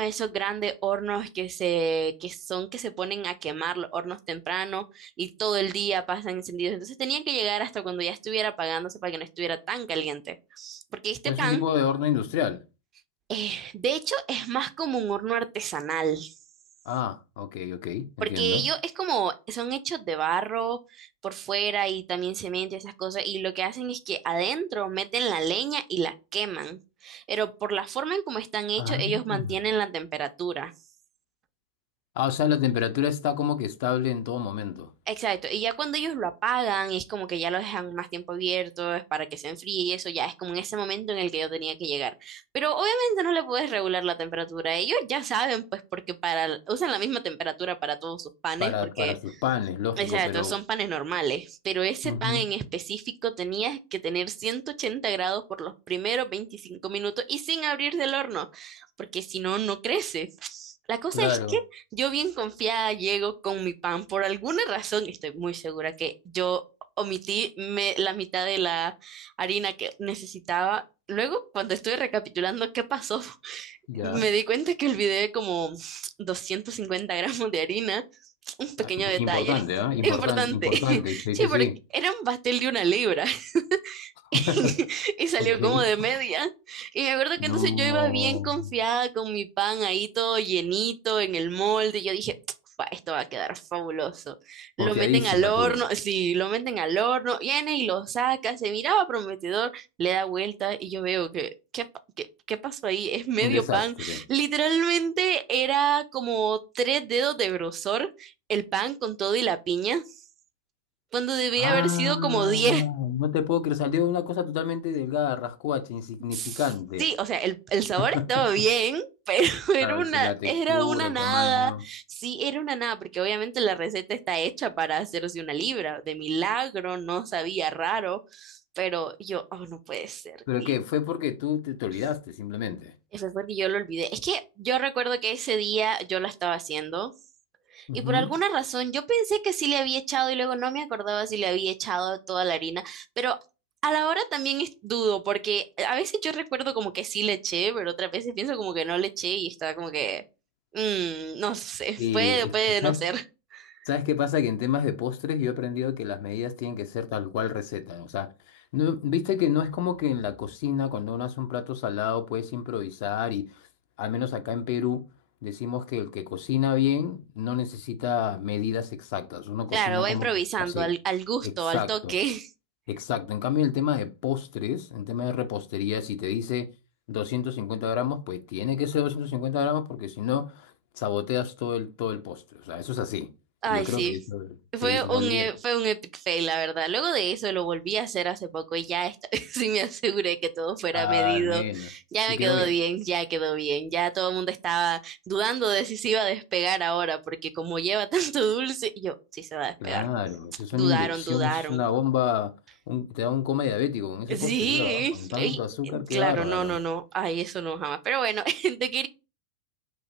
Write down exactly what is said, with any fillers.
esos grandes hornos que se, que son que se ponen a quemar los hornos temprano y todo el día pasan encendidos. Entonces tenía que llegar hasta cuando ya estuviera apagándose para que no estuviera tan caliente. Porque este Ese pan, tipo de horno industrial. eh, de hecho, es más como un horno artesanal. Ah, ok, ok, Porque entiendo. ellos es como, son hechos de barro por fuera y también cemento y esas cosas. Y lo que hacen es que adentro meten la leña y la queman. Pero por la forma en cómo están hechos, Ah. ellos mantienen la temperatura. Ah, o sea, la temperatura está como que estable en todo momento. Exacto. Y ya cuando ellos lo apagan, es como que ya lo dejan más tiempo abierto, es para que se enfríe y eso ya es como en ese momento en el que yo tenía que llegar. Pero obviamente no le puedes regular la temperatura. Ellos ya saben, pues, porque para, usan la misma temperatura para todos sus panes, Para, para porque sus panes, lógico, exacto, son pero... panes normales, pero ese pan Ujú. en específico tenía que tener ciento ochenta grados por los primeros veinticinco minutos y sin abrirse el horno, porque si no, no crece. La cosa es que Claro. yo bien confiada llego con mi pan. Por alguna razón, estoy muy segura que yo omití me- la mitad de la harina que necesitaba. Luego, cuando estoy recapitulando qué pasó, Ya. me di cuenta que olvidé como doscientos cincuenta gramos de harina. Un Ah, pequeño detalle. Importante, ¿ah? Importante, Importante. importante, sí Sí, que porque sí. era un pastel de una libra y salió como Ok. de media. Y me acuerdo que entonces yo iba bien No. confiada con mi pan ahí todo llenito en el molde. Y yo dije, "Fa, esto va a quedar fabuloso". Lo meten al Confiadísima horno, tú. sí, lo meten al horno, viene y lo saca, se miraba prometedor, le da vuelta y yo veo que, ¿qué, pa- qué, qué pasó ahí? Es Un medio pan. desastre. Literalmente era como tres dedos de grosor el pan con todo y la piña, cuando debía haber sido como diez. Ah, no te puedo creer, salió una cosa totalmente delgada, rascuacha, insignificante. Sí, o sea, el, el sabor estaba bien, pero era Claro, sí, una, la era una textura, el nada. tamaño. Sí, era una nada, porque obviamente la receta está hecha para hacerse una libra. De milagro, no sabía raro, pero yo, oh, no puede ser. ¿Pero Y qué? Fue porque tú te, te olvidaste, simplemente. eso es porque yo lo olvidé. Es que yo recuerdo que ese día yo la estaba haciendo. Y por Ujú. alguna razón yo pensé que sí le había echado y luego no me acordaba si le había echado toda la harina, pero a la hora también es dudo porque a veces yo recuerdo como que sí le eché, pero otras veces pienso como que no le eché y estaba como que, mm, no sé, Sí, puede, es que, puede no ¿sabes? ser. ¿Sabes qué pasa? Que en temas de postres yo he aprendido que las medidas tienen que ser tal cual receta. O sea, no, viste que no es como que en la cocina cuando uno hace un plato salado puedes improvisar y al menos acá en Perú decimos que el que cocina bien no necesita medidas exactas. Uno Claro, cocina va como improvisando al, así. al gusto, al Exacto. toque. Exacto, en cambio el tema de postres, en tema de repostería, si te dice doscientos cincuenta gramos, pues tiene que ser doscientos cincuenta gramos porque si no, saboteas todo el, todo el postre. O sea, eso es así. Y yo Ay, creo que sí. eso, Fue sí, se me un, olvida. e- fue un epic fail, la verdad. Luego de eso lo volví a hacer hace poco y ya esta vez sí me aseguré que todo fuera Al medido. menos. Ya Sí, me creo quedó que bien, ya quedó bien. Ya todo el mundo estaba dudando de si se iba a despegar ahora, porque como lleva tanto dulce, y yo, sí se va a despegar. claro, eso es una Dudaron, inyección, eso es dudaron. una bomba, un- te da un coma diabético con ese postre, ¿verdad? Sí, Con tanto ey, azúcar, qué claro, no, no, bárbaro. no. Ay, eso no jamás. Pero bueno, te quería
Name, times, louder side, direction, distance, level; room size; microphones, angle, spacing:
voice 1, 0.0-11.6 13.3-16.3 18.2-30.7 35.1-49.2 50.0-58.9 59.1-61.6 61.9-66.6 67.0-70.8 71.1-78.0 78.5-79.6 80.0-81.6 81.9-92.3 92.8-101.9 102.2-110.0 111.1-112.8 116.3-116.6 117.0-130.7 133.1-137.1 137.7-143.4 143.8-150.2 150.7-153.2 153.5-153.7 169.7-172.5 183.6-184.2 184.7-200.1 200.7-201.8 204.3-205.6 205.9-209.1, right 8 dB, 30° right, 0.3 m, -28 dB
voice 2, 11.3-12.6 16.9-18.6 28.8-29.5 32.2-34.9 48.6-50.6 52.0-52.4 61.1-61.6 73.9-74.2 78.8-81.7 84.3-84.7 85.4-85.8 87.4-88.7 94.8-95.8 103.4-104.2 111.6-117.1 118.1-118.4 119.8-121.8 130.5-132.9 137.9-138.3 152.0-152.5 152.8-153.0 153.9-163.5 164.0-165.0 165.4-170.3 170.6-170.9 171.4-172.1 172.9-176.7 177.1-180.7 181.0-183.3 183.7-184.5 184.8-185.5 190.9-191.9 192.3-192.7 199.8-202.5 202.9-206.8, left 9 dB, 50° left, 0.4 m, -28 dB
3.0 x 2.4 x 4.2 m
figure-of-eight pair, 90°, 0 cm